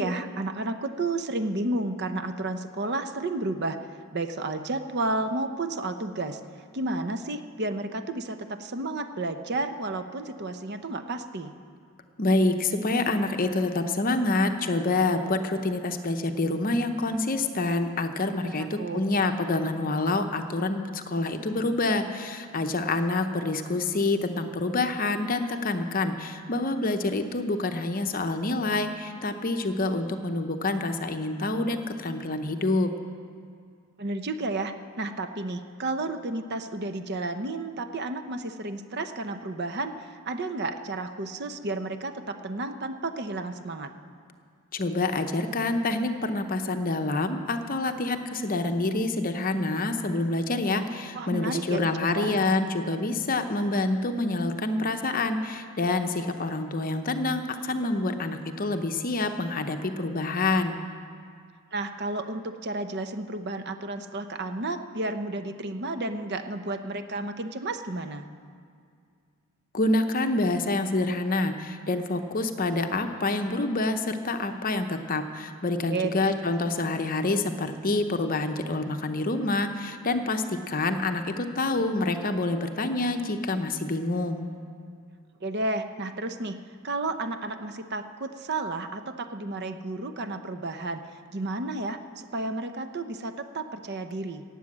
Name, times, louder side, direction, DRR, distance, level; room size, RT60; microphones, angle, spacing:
voice 1, 0.0-3.8 4.1-6.4 6.7-11.5 18.4-19.0 34.0-43.9 51.1-52.3 61.7-68.3 75.9-76.1 85.4-86.6 86.8-91.0 91.3-92.0 92.3-94.4, right 2 dB, 50° right, 9 dB, 0.7 m, -32 dB
voice 2, 12.2-32.9 44.7-60.8 69.7-84.5, left 2 dB, 40° left, 7 dB, 0.8 m, -27 dB
17.5 x 8.4 x 7.4 m, 2.2 s
head